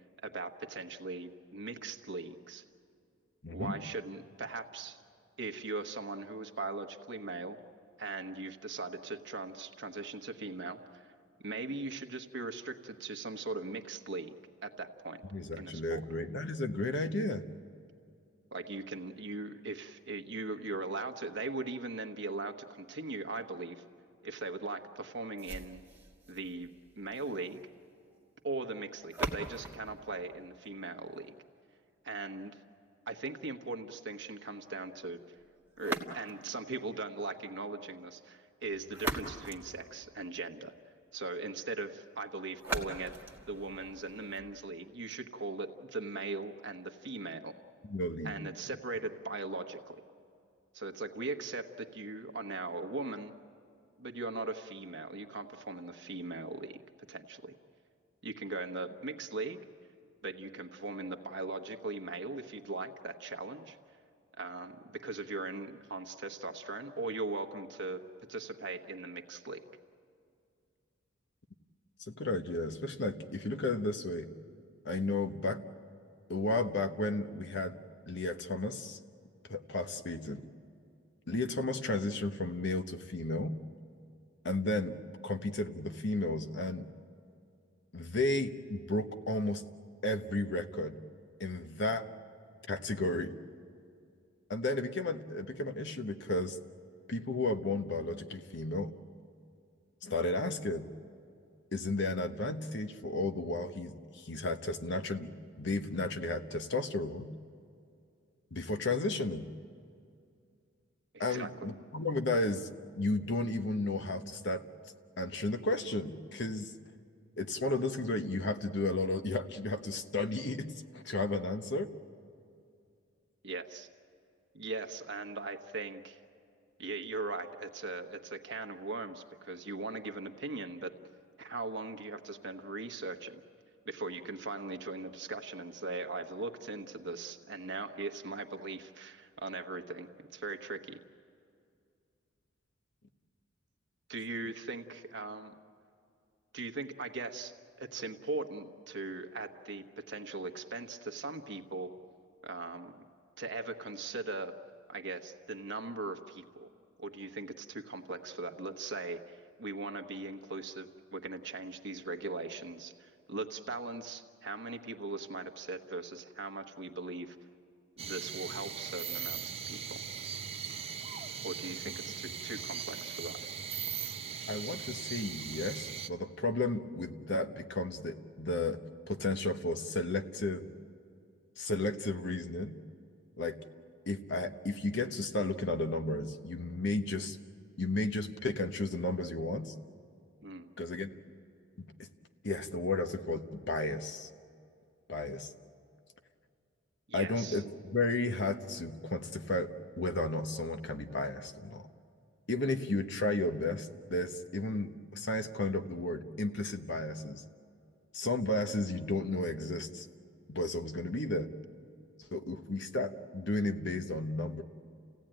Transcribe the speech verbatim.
about potentially mixed leagues. Mm-hmm. Why shouldn't perhaps, if you're someone who is biologically male and you've decided to trans transition to female, maybe you should just be restricted to some sort of mixed league at that point. That is actually a great, that is a great idea. Like you can, you, if you, you're allowed to, they would even then be allowed to continue, I believe, if they would like, performing in the male league or the mixed league, but they just cannot play in the female league. And I think the important distinction comes down to, and some people don't like acknowledging this, is the difference between sex and gender. So instead of, I believe, calling it the women's and the men's league, you should call it the male and the female. No, and it's separated biologically. So it's like, we accept that you are now a woman, but you're not a female. You can't perform in the female league, potentially. You can go in the mixed league, but you can perform in the biologically male if you'd like that challenge um, because of your enhanced testosterone, or you're welcome to participate in the mixed league. It's a good idea, especially like if you look at it this way. I know back a while back when we had Leah Thomas participated, Leah Thomas transitioned from male to female and then competed with the females, and they broke almost every record in that category. And then it became an, it became an issue because people who are born biologically female started asking, isn't there an advantage for all the while he's he's had test naturally they've naturally had testosterone before transitioning? Exactly. And the problem with that is you don't even know how to start answering the question, because it's one of those things where you have to do a lot of you actually have to study it to have an answer. Yes, yes, and I think yeah, you're right. It's a it's a can of worms, because you want to give an opinion, but how long do you have to spend researching before you can finally join the discussion and say, I've looked into this and now here's my belief on everything? It's very tricky. Do you think, um, do you think, I guess it's important to, at the potential expense to some people, um, to ever consider, I guess, the number of people? Or do you think it's too complex for that? Let's say we want to be inclusive, we're going to change these regulations. Let's balance how many people this might upset versus how much we believe this will help certain amounts of people. Or do you think it's too, too complex for that? I want to say yes, but the problem with that becomes the, the potential for selective selective reasoning. Like if I if you get to start looking at the numbers, you may just you may just pick and choose the numbers you want. Because mm. again, yes, the word has to call bias. Bias. Yes. I don't, it's very hard to quantify whether or not someone can be biased or not. Even if you try your best, there's even science coined up the word implicit biases. Some biases you don't know exist, but it's always going to be there. So if we start doing it based on number,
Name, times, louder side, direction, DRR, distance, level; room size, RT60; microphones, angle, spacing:
voice 1, 0.2-2.6 3.5-5.0 5.4-7.6 8.0-11.1 11.4-14.4 14.6-15.2 15.6-16.0 18.5-23.8 24.2-25.8 26.3-27.6 28.4-31.3 32.0-32.6 33.1-35.2 35.8-40.7 41.1-43.1 43.5-47.5 48.2-50.0 50.7-53.3 54.0-56.8 57.1-57.5 58.2-59.6 60.2-63.8 64.4-68.0 68.3-69.6 111.1-111.7 123.4-123.9 124.5-126.2 126.8-131.0 131.4-133.4 133.9-141.0 144.1-145.5 146.5-151.9 152.4-153.0 153.4-154.5 154.9-156.7 157.0-167.4 168.0-170.0 171.4-173.4 190.4-190.7 197.1-197.6, right 3 dB, 65° right, 6 dB, 1.2 m, -40 dB
voice 2, 3.4-3.7 15.3-17.4 47.8-48.4 72.1-74.3 74.8-75.6 76.3-77.8 78.1-79.0 79.5-80.5 81.3-83.5 84.4-85.0 85.2-86.9 87.9-89.6 90.0-91.0 91.4-92.1 92.7-93.3 94.5-96.6 97.1-98.9 100.0-100.9 101.7-105.3 105.6-107.3 108.5-109.5 111.2-112.7 113.0-114.6 115.2-116.7 117.4-121.9 174.5-178.8 179.1-180.7 181.6-182.8 183.4-183.6 184.1-187.4 187.8-189.7 190.8-191.1 191.8-191.9 192.4-194.3 195.1-195.5 197.1-199.7 200.0-201.9 202.5-207.4 208.1-210.1 210.5-211.5 212.3-214.6, left 2 dB, 65° left, 8 dB, 1.1 m, -33 dB
sound 1, 25.4-31.4 35.7-36.6 38.6-40.6 42.6-44.6, right 2 dB, 10° right, 1.5 m, -42 dB
sound 2, 168.0-176.1, right 7 dB, 30° right, 0.8 m, -39 dB
29.5 x 17.0 x 9.0 m, 2.4 s
head